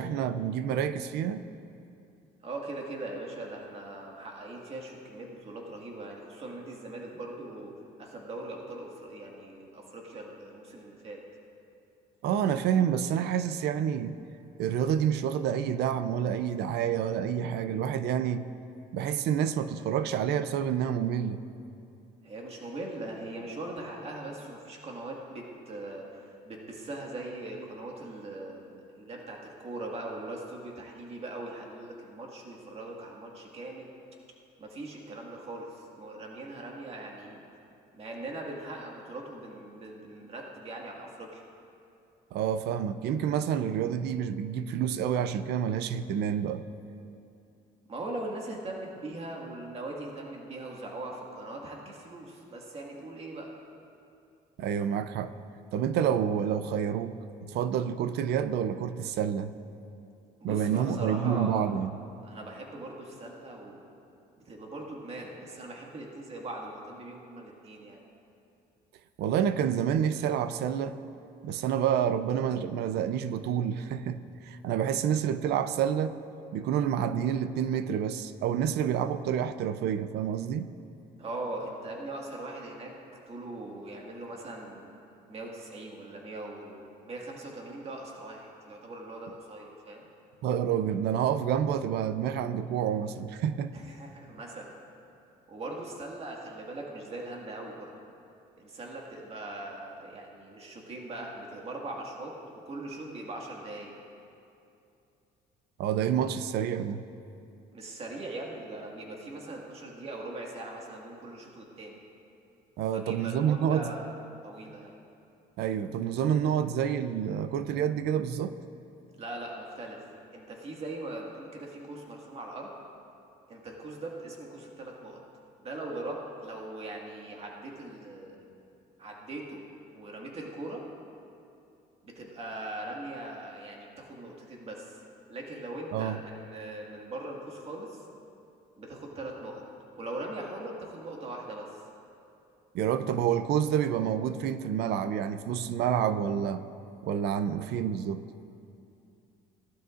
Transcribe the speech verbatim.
إحنا بنجيب مراكز فيها. اه كده كده يا باشا، ده احنا محققين فيها شو كمية بطولات رهيبة يعني، خصوصا نادي الزمالك برضو أخد دوري أبطال أفريقيا يعني أفريقيا الموسم اللي فات. اه انا فاهم، بس انا حاسس يعني الرياضة دي مش واخدة اي دعم ولا اي دعاية ولا اي حاجة. الواحد يعني بحس الناس ما بتتفرجش عليها بسبب انها مملة. هي مش مملة، هي مش واخدة حقها، بس مفيش قنوات بت بتبثها زي قنوات ال- اللي هي بتاعت الكورة بقى، ولا استوديو تحليلي بقى ويحلل لك الماتش ويفرجك على الماتش كامل. مفيش الكلام ده خالص، راميينها رمية يعني، مع إننا بنحقق بطولات وبنرتب يعني على أفريقيا. اه فاهمك، يمكن مثلا الرياضة دي مش بتجيب فلوس قوي عشان كده ملهاش اهتمام بقى. ما هو لو الناس اهتمت بيها والنوادي اهتمت بيها وزعوها في القنوات هتجيب فلوس، بس يعني تقول ايه بقى. ايوه معاك حق. طب انت لو لو خيروك تفضل كرة اليد ولا كرة السلة، بما بص انا انهم قريبين من صراحة بعض يعني؟ انا بحب برضو السلة، وبتبقى برضو دماغ، بس انا بحب الاتنين زي بعض وبهتم بيهم هما الاتنين يعني. والله انا كان زمان نفسي العب سلة، بس انا بقى ربنا ما ما رزقنيش بطول. انا بحس الناس اللي بتلعب سلة بيكونوا اللي معديين ال اتنين متر بس، او الناس اللي بيلعبوا بطريقة احترافية، فاهم قصدي؟ اه انت يا ابني اقصر واحد هناك طوله يعمل له مثلا مية وتسعين ولا مية و مية وخمسة وتمانين، ده اقصى واحد يعتبر اللي هو ده القصير، فاهم. لا يا راجل، ده انا هقف جنبه هتبقى دماغي عند كوعه مثلا. مثلا. وبرضه السلة خلي بالك مش زي الهند قوي برضه، السلة بتبقى يعني مش شوطين بقى، بتبقى أربع أشواط وكل شوط بيبقى عشر دقايق. اه ده ايه الماتش السريع ده؟ مش سريع يعني، ده بيبقى فيه مثلا اتناشر دقيقة أو ربع ساعة مثلا بين كل شوط والتاني، اه طب فبيبقى نظام النقط. المدة طويلة يعني. ايوه طب نظام النقط زي ال- كرة اليد كده بالظبط؟ لا لا مختلف، أنت في زي ما بتقول كده في قوس مرسوم على الأرض، أنت القوس ده اسمه قوس التلات نقط، ده لو ضربت لو يعني عديت ال عديته ورميت الكورة بتبقى رمية يعني بتاخد نقطتين بس، لكن لو انت اه من من بره القوس خالص بتاخد ثلاث نقط، ولو رمية حرة بتاخد نقطة واحدة بس. يا راجل، طب هو الكوز ده بيبقى موجود فين في الملعب؟ يعني في نص الملعب ولا ولا عن فين بالظبط؟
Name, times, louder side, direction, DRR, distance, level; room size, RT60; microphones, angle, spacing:
voice 1, 0.0-1.4 12.2-14.2 14.6-18.5 18.9-21.4 42.3-46.6 54.6-55.3 55.7-59.5 60.4-61.9 69.2-71.0 71.4-76.2 76.5-80.7 90.4-93.7 105.8-107.0 112.8-113.9 115.6-118.6 135.9-136.2 142.7-146.6 147.0-148.3, right 9 dB, 75° right, 12 dB, 0.5 m, -28 dB
voice 2, 2.4-7.7 8.0-11.2 22.2-33.9 34.6-37.4 38.0-41.4 47.9-53.5 60.4-61.8 62.2-63.9 64.5-68.0 81.2-82.9 83.3-85.0 85.3-90.1 93.7-94.8 95.5-97.9 98.6-102.3 102.7-103.9 107.7-112.0 112.9-114.1 114.4-114.9 119.2-120.0 120.3-122.7 123.5-125.2 125.6-128.5 129.0-129.6 129.9-130.8 132.0-135.0 135.3-138.0 138.8-139.6 140.0-141.7, right 2 dB, 35° right, -1 dB, 1.9 m, -40 dB
18.0 x 12.0 x 2.5 m, 2.7 s
cardioid pair, 110°, 17 cm